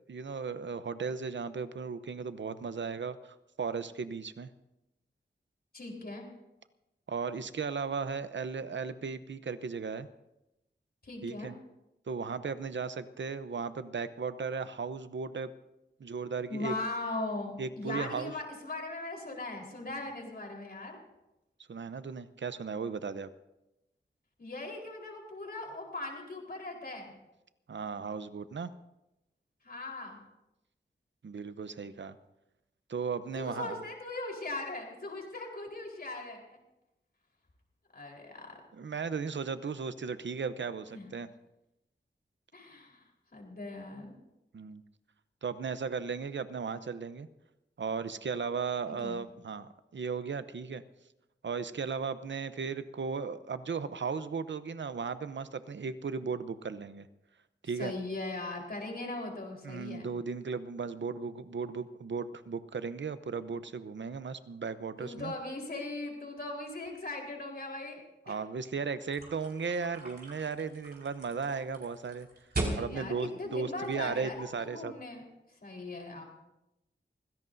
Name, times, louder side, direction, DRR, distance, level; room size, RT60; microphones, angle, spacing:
voice 1, 0.1-3.2 3.6-4.5 7.1-10.1 11.2-11.5 12.1-15.5 16.0-16.7 17.6-18.3 21.7-23.3 27.7-28.7 31.2-32.2 32.9-33.8 38.7-41.3 44.5-44.8 45.4-47.3 47.8-50.8 51.4-57.1 57.6-57.9 59.6-65.3 68.3-72.3 72.8-74.9, right 5 dB, 75° right, 12 dB, 0.8 m, -36 dB
voice 2, 5.7-6.3 11.0-11.5 16.5-21.0 24.4-27.1 29.6-30.2 33.3-36.4 37.9-38.6 40.9-41.1 42.5-44.1 48.9-49.2 57.8-60.1 65.0-68.4 72.7-75.2 75.6-76.2, left 2 dB, 50° left, 0 dB, 4.1 m, -39 dB
sound 1, 69.1-74.5, right 2 dB, 55° right, 5.1 m, -39 dB
24.5 x 16.5 x 2.7 m, 0.92 s
wide cardioid pair, 70°, 19 cm